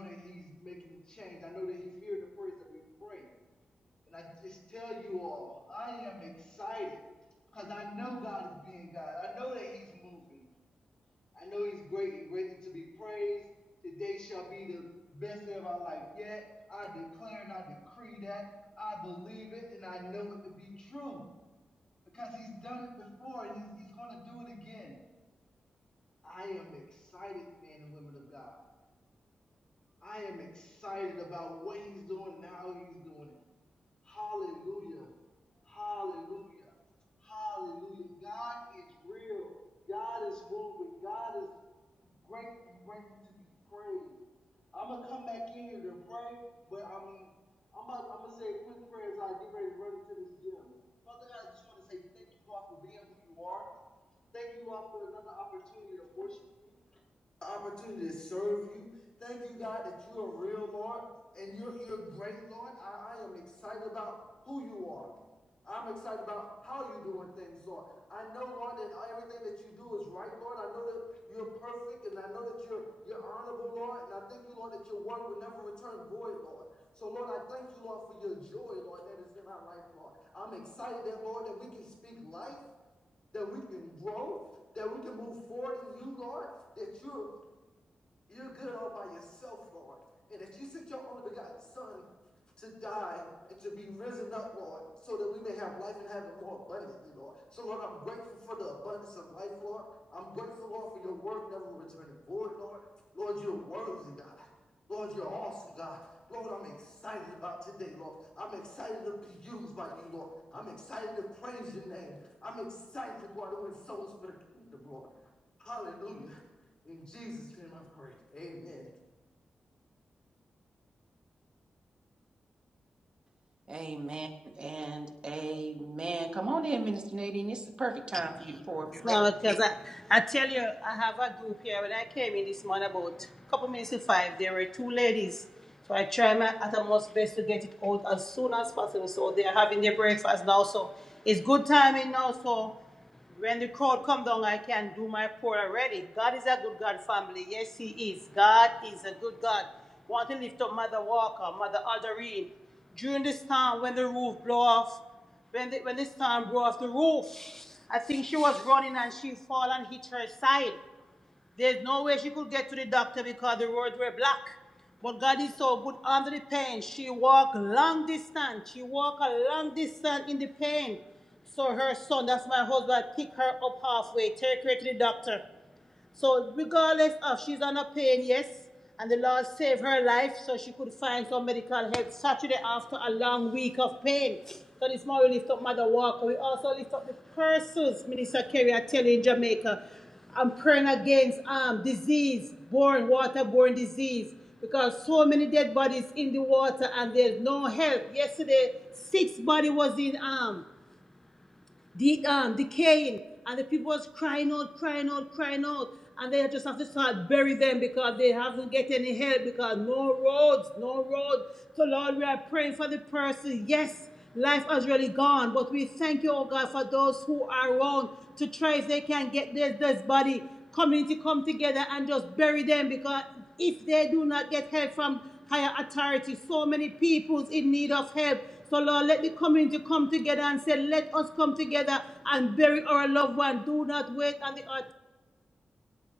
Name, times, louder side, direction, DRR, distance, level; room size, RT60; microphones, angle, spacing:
voice 1, 0.0-3.2 4.1-7.0 7.5-10.4 11.3-13.4 13.8-14.8 15.1-16.4 16.7-18.4 18.8-21.2 22.1-25.0 26.2-28.6 30.0-33.3 34.0-35.1 35.6-36.7 37.2-39.5 39.9-41.5 42.2-44.2 44.7-46.4 46.7-47.3 47.7-50.7 51.1-53.7 54.3-56.8 57.4-58.9 59.2-61.0 61.3-64.1 64.4-65.1 65.6-67.8 68.1-71.0 71.3-76.6 76.9-82.6 83.3-84.4 84.7-86.5 86.7-87.3 88.3-90.0 90.3-92.0 92.6-99.8 100.1-102.8 103.1-104.5 104.9-115.1 115.6-116.4 116.8-118.9, left 1 dB, 30° left, -2 dB, 4.9 m, -42 dB
voice 2, 123.7-124.3 124.6-129.2, right 2 dB, 30° right, 4 dB, 1.6 m, -35 dB
voice 3, 128.9-135.4 135.9-142.7 143.4-149.7 150.1-152.5 152.9-155.0 155.5-160.8 161.6-164.6 165.0-171.0 171.6-175.4 176.2-178.5 179.0-194.3 194.6-198.7 199.0-200.6 201.9-205.9 206.2-211.4 211.8-214.0 214.3-218.1 218.4-220.4 220.7-225.2 225.5-228.4 228.7-234.9, left 1 dB, 10° left, 11 dB, 0.5 m, -28 dB
24.5 x 8.7 x 3.2 m, 1.2 s
wide cardioid pair, 120°, 3 cm